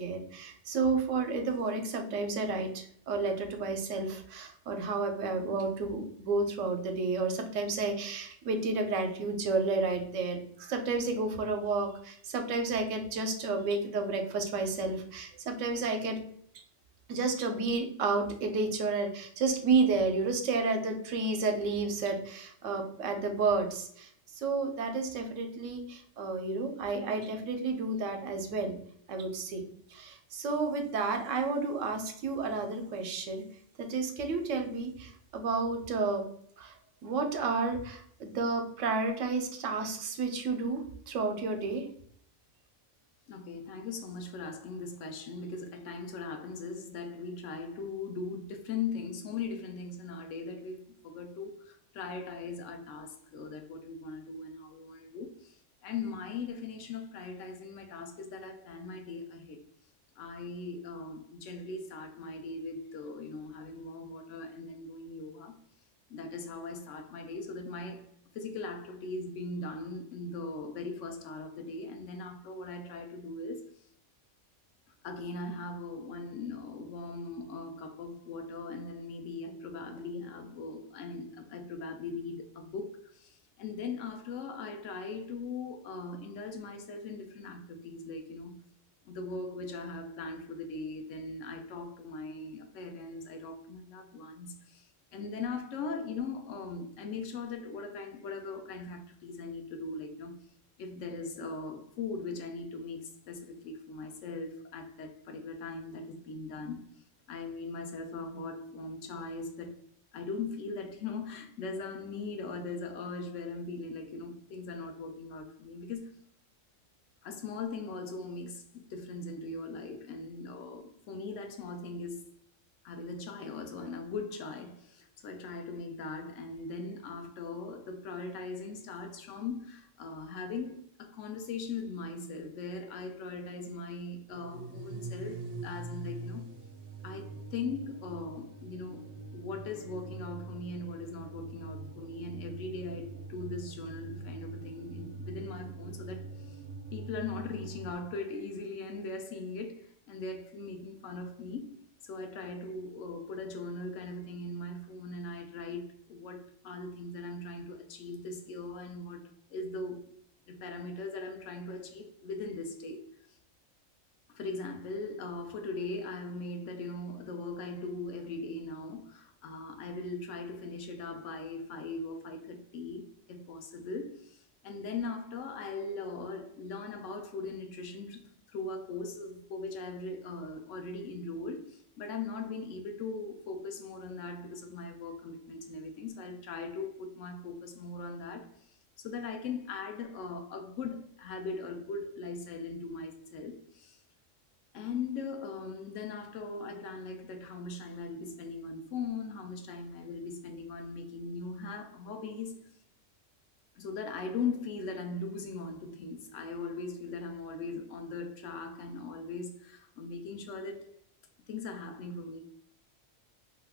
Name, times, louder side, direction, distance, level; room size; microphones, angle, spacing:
voice 1, 0.0-16.2 17.1-24.1 24.4-28.8 29.1-29.6 29.9-33.4 33.8-36.2 36.6-36.7 37.0-41.8, right 3 dB, 85° right, 0.9 m, -31 dB
voice 2, 43.3-59.6 60.2-65.6 66.1-68.0 68.3-73.6 75.0-88.6 89.0-100.4 100.8-106.8 107.3-109.8 110.1-116.2 117.2-122.3 122.8-136.5 137.0-146.6 146.9-160.1 160.5-163.1 164.3-188.5 189.0-194.0 194.7-202.7 203.8-210.9 211.5-212.4, left 3 dB, 80° left, 0.9 m, -40 dB
sound 1, 134.3-147.9, right 3 dB, 60° right, 0.7 m, -43 dB
2.8 x 2.3 x 3.4 m
omnidirectional pair, 1.3 m